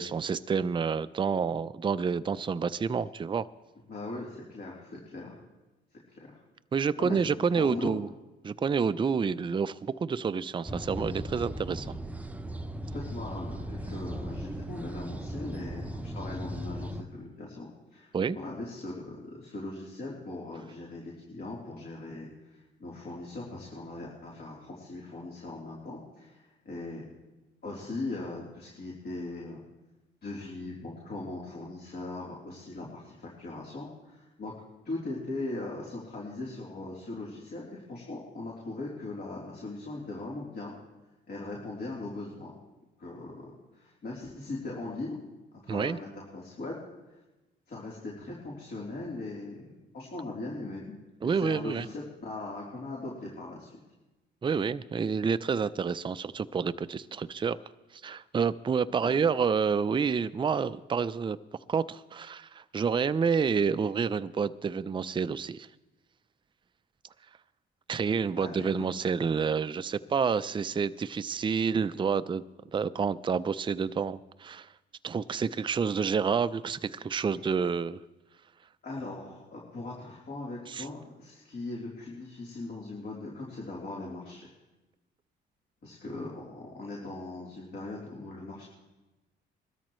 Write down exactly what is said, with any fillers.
son système euh, dans, dans, les- dans son bâtiment, tu vois. Bah ouais, c'est clair, c'est clair, c'est clair. Oui, je Non, mais connais, je connais pour nous, Odoo. Je connais Odoo, il offre beaucoup de solutions. Sincèrement, il est très intéressant. en fait, moi, depuis que bah, j'ai été dans les agenciers, mais je travaille dans une agence de communication, on Oui, avait ce, ce logiciel pour euh, gérer les clients, pour gérer nos fournisseurs, parce qu'on avait affaire à trente-six mille fournisseurs en même temps. Et aussi, euh, tout ce qui était euh, devis, bon de commande fournisseur, aussi la partie facturation. Donc, tout était euh, centralisé sur euh, ce logiciel et franchement, on a trouvé que la, la solution était vraiment bien et elle répondait à nos besoins. Donc, euh, même si c'était en ligne, à travers oui. l'interface web, ça restait très fonctionnel et franchement, on a bien aimé. Et Oui, c'est oui, un oui. Oui. logiciel qu'on a, qu'on a adopté par la suite. Oui, oui, il est très intéressant, surtout pour des petites structures. Euh, pour- par ailleurs, euh, oui, moi, par exemple, par contre, j'aurais aimé ouvrir une boîte d'événementiel aussi. Créer une boîte Ouais, d'événementiel, euh, je sais pas si c'est difficile, toi, de, de- quand tu as bossé dedans. Je trouve que c'est quelque chose de gérable, que c'est quelque chose de... alors, euh, pour être franc avec toi, ce qui est le plus difficile dans une boîte de com, c'est d'avoir les marchés. Parce que on on est dans une période où le marché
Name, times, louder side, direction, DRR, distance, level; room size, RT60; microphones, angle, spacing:
voice 1, 0.0-3.5 6.7-8.1 8.4-11.9 18.1-18.4 45.7-46.0 51.2-51.9 54.4-57.6 57.9-61.4 61.7-65.7 67.9-72.4 72.7-74.7 75.0-78.0 80.7-80.9, right 6 dB, 25° right, 13 dB, 0.5 m, -29 dB
voice 2, 3.9-5.4 6.1-6.4 7.0-8.0 12.9-27.0 27.6-29.6 30.2-34.5 34.8-40.8 41.3-42.5 43.0-45.2 45.5-46.8 47.1-47.2 47.7-51.0 51.2-53.7 59.0-59.1 68.3-69.1 78.8-84.5 85.8-88.7, left 2 dB, 50° left, -5 dB, 3.5 m, -40 dB
sound 1, 10.7-17.0, right 1 dB, 5° right, 0.9 m, -37 dB
21.0 x 13.0 x 3.1 m, 1.1 s
cardioid pair, 90°, 20 cm